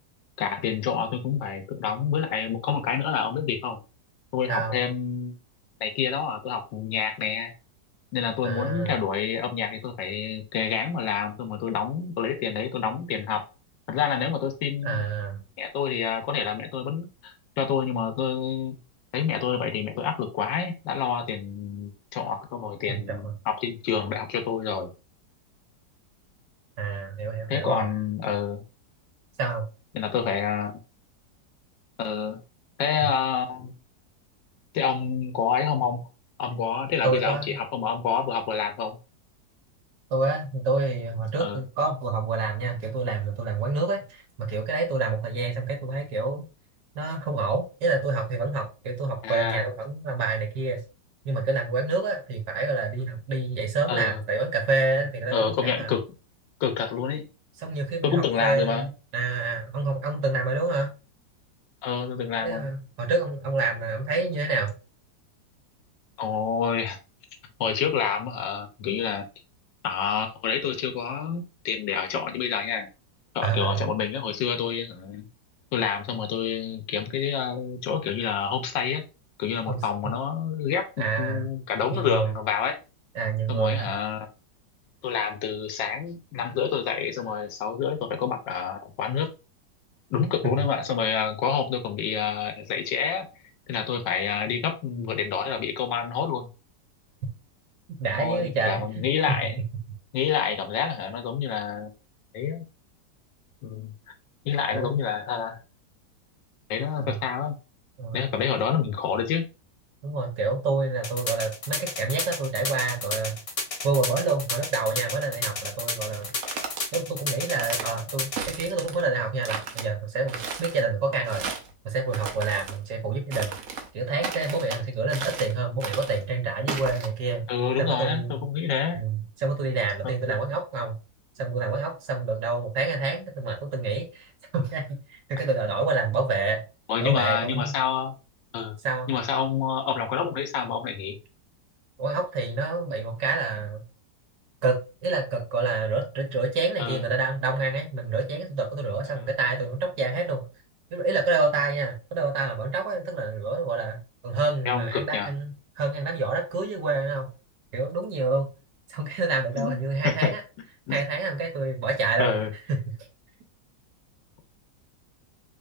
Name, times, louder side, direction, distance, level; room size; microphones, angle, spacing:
voice 1, 0.4-3.8 4.3-5.4 5.8-7.5 8.1-13.4 13.9-15.1 15.6-18.8 19.1-24.9 27.5-28.6 29.9-30.7 32.0-32.4 32.8-33.7 34.7-36.0 36.4-39.0 41.4-41.6 49.2-49.7 53.9-54.2 55.3-56.0 56.6-57.3 58.0-58.9 61.8-62.7 66.2-67.0 67.6-69.3 69.8-72.9 73.3-75.3 75.7-79.0 79.4-82.8 83.5-84.3 85.0-89.3 90.1-93.3 93.7-96.5 98.2-99.6 100.1-101.9 102.3-102.6 103.6-103.9 104.4-105.6 106.7-107.5 108.1-109.5 127.5-129.0 130.2-130.4 136.9-138.1 138.5-138.8 139.1-141.2 146.8-147.1 149.1-149.2 154.6-155.3 159.5-160.3 160.9-161.0 162.2-162.5, left 7 dB, 80° left, 1.5 m, -28 dB
voice 2, 4.5-4.8 8.4-8.9 14.8-15.4 22.9-23.3 26.8-27.8 29.4-29.7 37.0-37.6 40.1-44.1 44.4-46.5 47.0-50.8 51.3-55.9 57.6-60.9 62.4-64.7 73.4-73.9 79.7-80.1 81.0-81.5 81.9-82.3 83.2-83.9 90.4-90.5 97.9-99.7 104.7-105.0 107.0-107.2 108.0-108.3 110.0-113.4 113.8-116.3 116.9-121.5 121.9-123.5 123.9-127.5 127.8-128.5 129.0-131.0 131.4-136.6 137.0-137.7 138.8-139.1 142.0-143.8 144.6-150.5 150.9-157.3 157.7-158.5 158.9-160.4 160.9-162.3 162.7-163.0, right 3 dB, 75° right, 1.9 m, -28 dB
sound 1, 111.0-118.4, left 3 dB, 40° left, 1.2 m, -31 dB
sound 2, 116.2-116.8 117.4-117.9 118.4-119.0 119.4-119.8 120.3-120.8 121.2-121.7 122.1-122.8 123.3-123.9 124.2-124.8 125.1-125.5 125.8-126.2 126.7-127.1, right 5 dB, 55° right, 1.0 m, -34 dB
6.3 x 3.1 x 2.6 m
omnidirectional pair, 2.0 m